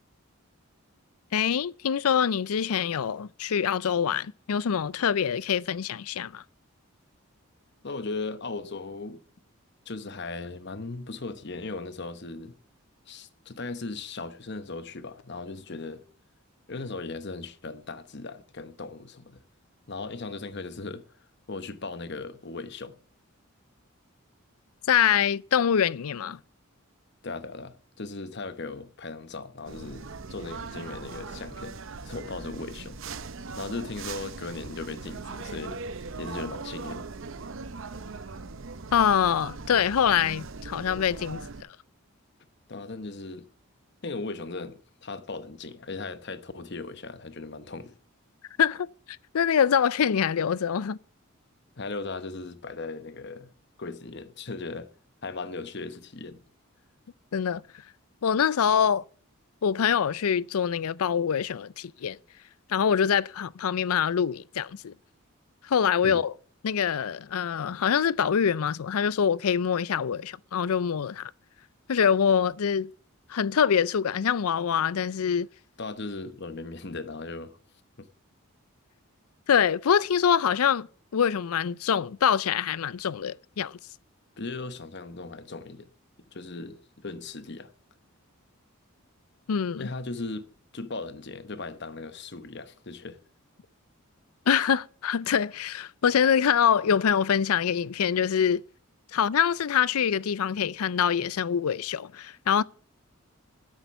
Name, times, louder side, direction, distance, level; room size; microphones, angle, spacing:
voice 1, 1.3-6.4 24.9-26.4 38.9-41.4 48.6-48.9 49.3-51.0 57.3-57.6 58.2-59.0 59.6-62.2 62.7-64.9 65.6-66.3 66.6-71.3 71.9-72.9 73.3-75.5 79.5-80.9 81.1-83.8 89.5-89.9 94.5-98.6 99.1-102.6, left 8 dB, 80° left, 0.4 m, -24 dB
voice 2, 7.8-9.2 9.9-12.5 13.1-16.0 16.7-19.4 19.9-21.0 21.5-23.0 27.2-31.7 32.0-33.0 33.6-35.8 36.2-37.1 42.7-43.5 44.0-47.9 51.8-53.5 53.8-54.9 55.2-56.4 66.0-66.2 75.8-77.6 78.0-78.1 84.4-85.9 86.3-87.7 89.8-90.5 90.7-93.2, left 3 dB, 50° left, 0.9 m, -37 dB
sound 1, 29.6-41.6, right 4 dB, 60° right, 0.7 m, -40 dB
10.5 x 8.0 x 6.8 m
head